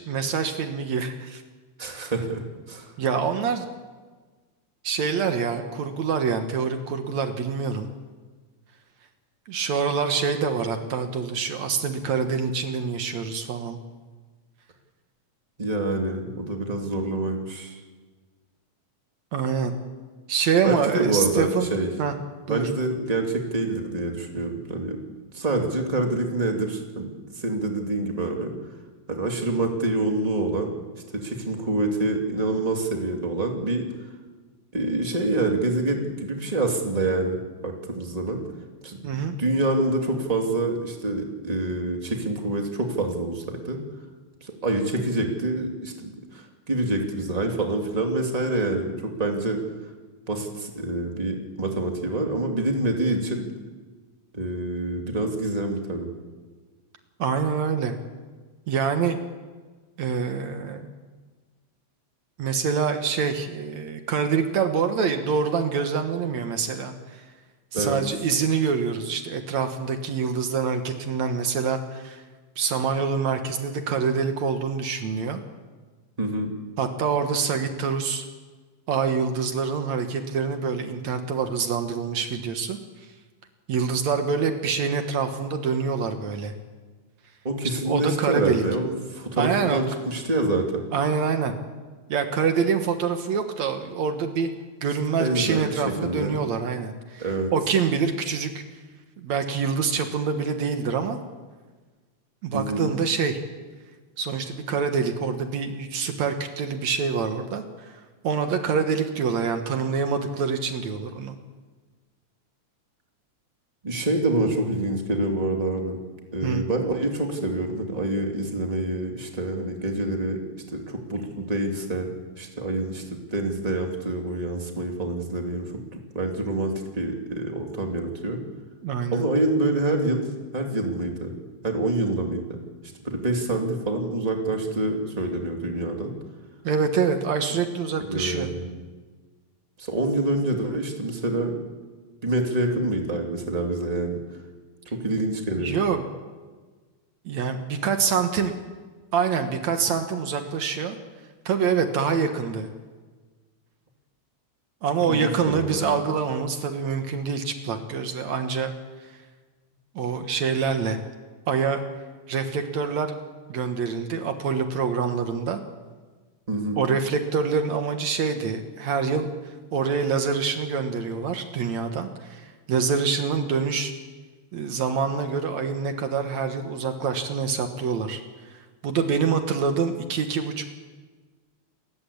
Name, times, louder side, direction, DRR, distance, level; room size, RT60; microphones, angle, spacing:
voice 1, 0.1-1.4 3.0-3.7 4.8-7.9 9.5-13.8 19.3-19.8 20.3-21.7 22.0-22.1 22.5-22.7 39.0-39.4 57.2-58.0 58.7-59.2 60.0-60.9 62.4-67.2 67.7-72.2 72.6-75.4 76.8-78.2 78.9-82.8 83.7-86.5 87.8-88.6 89.4-89.8 90.9-91.6 92.1-94.5 94.8-98.5 99.2-101.2 102.4-103.4 104.2-108.0 108.2-111.4 116.4-116.6 128.8-129.2 136.6-138.5 145.6-146.1 147.3-148.6 149.1-151.0 151.5-152.7 154.8-158.7 160.0-161.0 161.5-161.8 162.3-163.1 163.5-165.6 166.8-169.3 169.7-173.9 174.5-178.2 178.5-180.7, right 6 dB, 70° right, 6 dB, 2.7 m, -25 dB
voice 2, 1.8-2.4 2.7-2.9 15.6-17.8 20.6-21.9 22.5-25.0 25.3-27.1 27.4-28.5 29.1-30.7 31.1-33.9 34.7-38.4 38.8-39.0 39.4-43.8 44.4-49.6 50.3-53.5 54.3-56.1 67.7-68.0 76.2-76.5 87.4-90.8 95.2-96.4 97.2-97.5 102.5-102.9 113.8-116.0 116.3-120.4 120.7-122.1 122.4-125.7 126.1-128.4 129.1-130.3 130.5-131.3 131.6-132.6 133.0-136.1 138.0-138.7 139.8-141.6 142.2-144.2 144.9-145.8 155.1-156.0 166.5-166.9, right 2 dB, 15° right, 2 dB, 2.5 m, -26 dB
29.0 x 14.0 x 8.6 m, 1.4 s
omnidirectional pair, 3.3 m